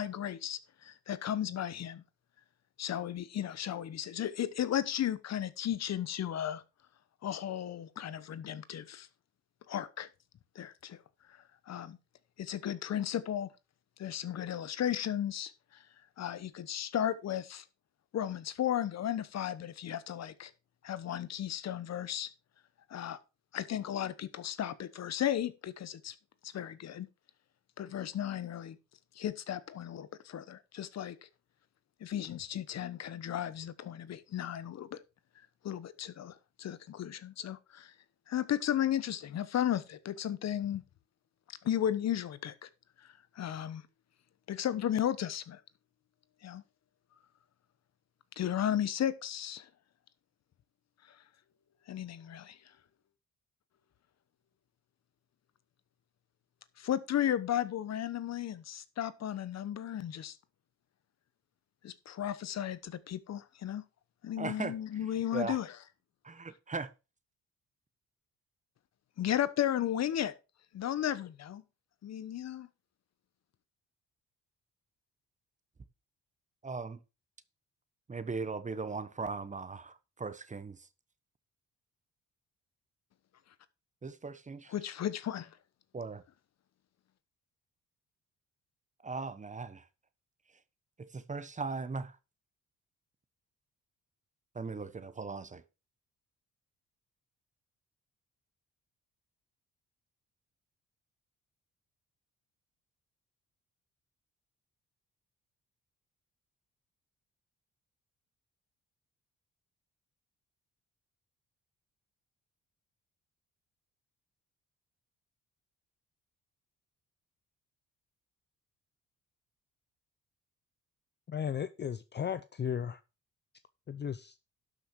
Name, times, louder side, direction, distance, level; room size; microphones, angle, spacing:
voice 1, 0.0-2.0 2.8-6.6 7.2-9.1 9.7-10.1 10.5-11.0 11.7-12.0 12.4-13.5 14.0-15.5 16.2-17.6 18.1-20.5 20.8-22.3 22.9-23.2 23.5-26.1 26.4-27.1 27.8-28.8 29.2-31.2 32.0-35.0 35.6-37.9 38.3-40.8 41.5-42.7 43.0-43.8 44.5-45.6 46.4-46.6 48.4-49.7 51.9-52.6 56.8-60.4 61.8-63.8 64.2-65.7 69.2-70.3 70.7-71.6 72.0-72.7 84.7-85.6, left 10 dB, 60° left, 1.0 m, -34 dB
voice 2, 64.4-64.7 65.3-65.6 66.2-66.9 76.6-77.0 78.1-80.8 84.0-84.7 85.9-86.2 89.0-89.8 91.0-92.2 94.5-95.6, right 4 dB, 25° right, 1.0 m, -38 dB
voice 3, 121.3-123.0 123.9-124.3, left 8 dB, 35° left, 0.6 m, -35 dB
12.0 x 6.1 x 4.7 m
cardioid pair, 90°, 30 cm